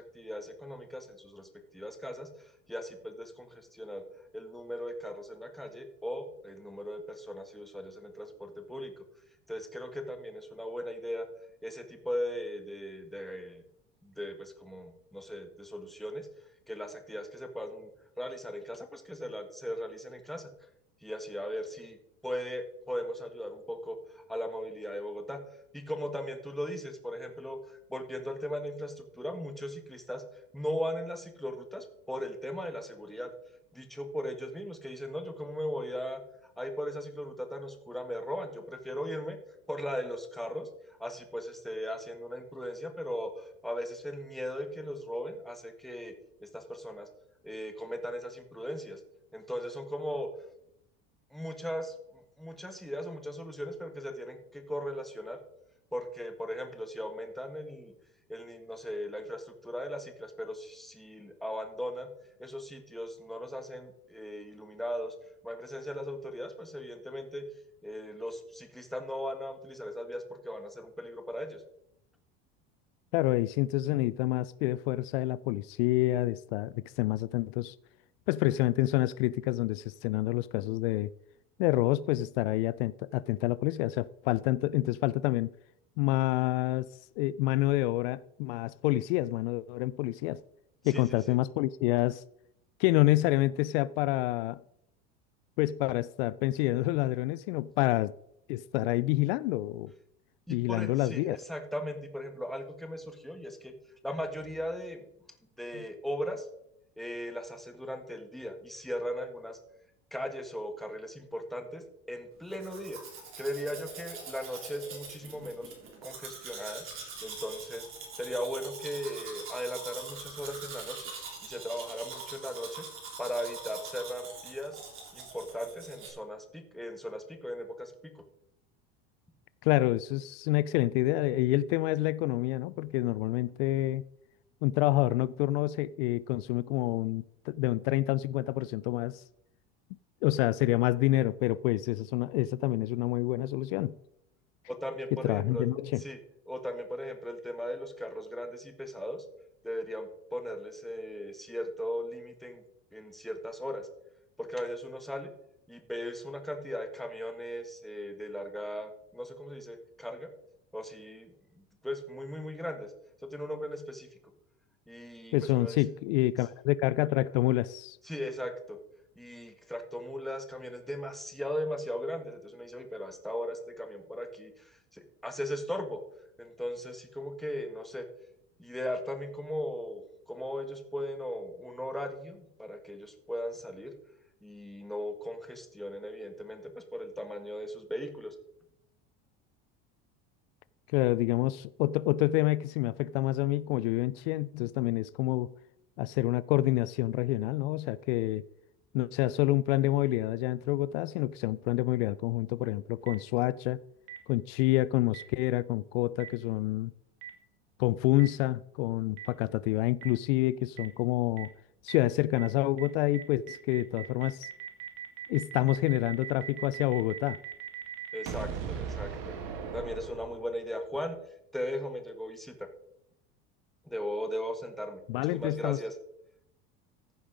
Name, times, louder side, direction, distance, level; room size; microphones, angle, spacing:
voice 1, 0.0-1.5 1.7-2.3 2.7-4.0 4.3-8.9 9.5-11.3 11.6-13.6 14.0-16.3 16.7-17.9 18.2-20.5 21.0-22.0 22.2-25.4 25.7-30.2 30.5-33.3 33.7-36.2 36.6-39.4 39.7-40.7 41.0-46.1 46.4-47.1 47.4-49.0 49.3-50.3 51.3-51.9 52.4-55.4 55.9-57.9 58.3-62.1 62.4-65.1 65.4-67.4 67.8-71.6 90.8-91.4 100.5-103.7 104.0-105.1 105.6-106.5 107.0-109.6 110.1-113.0 113.4-115.7 116.0-116.8 117.2-117.9 118.1-121.1 121.4-122.8 123.2-124.8 125.1-128.2 144.7-145.7 146.0-146.2 146.5-149.2 149.6-152.6 152.9-153.9 154.4-155.3 155.7-160.3 160.7-162.9 163.3-164.1 164.9-165.8 168.0-168.8 169.1-176.0 176.4-178.1 178.6-180.0 180.3-183.9 184.4-188.3 218.1-219.3 219.7-221.1 221.5-222.7 223.8-225.9, equal, ahead, 1.8 m, -38 dB
voice 2, 73.1-77.7 78.3-81.1 81.6-85.5 86.0-86.9 87.2-90.4 90.8-92.2 92.8-94.6 95.6-98.1 98.5-99.9 100.5-101.4 129.6-134.0 134.6-139.2 140.2-143.9 145.1-146.0 165.3-168.0 190.9-195.5 196.0-198.5 198.9-203.8 204.3-206.9 207.8-211.5 211.8-214.5 215.3-217.4 225.1-225.8, left 17 dB, 80° left, 0.4 m, -28 dB
Domestic sounds home sounds, 112.5-126.1, right 4 dB, 45° right, 3.3 m, -44 dB
Boom, 203.1-203.2 204.1-204.2 205.1-205.2 206.2-206.3 207.2-207.3 208.2-208.3 209.2-209.3 210.0-210.1 210.8-210.9 211.4-211.5 211.9-212.0 212.4-212.5 212.8-212.9 213.1-220.7, right 8 dB, 70° right, 2.0 m, -39 dB
15.0 x 5.3 x 5.0 m
supercardioid pair, 115°, 30 cm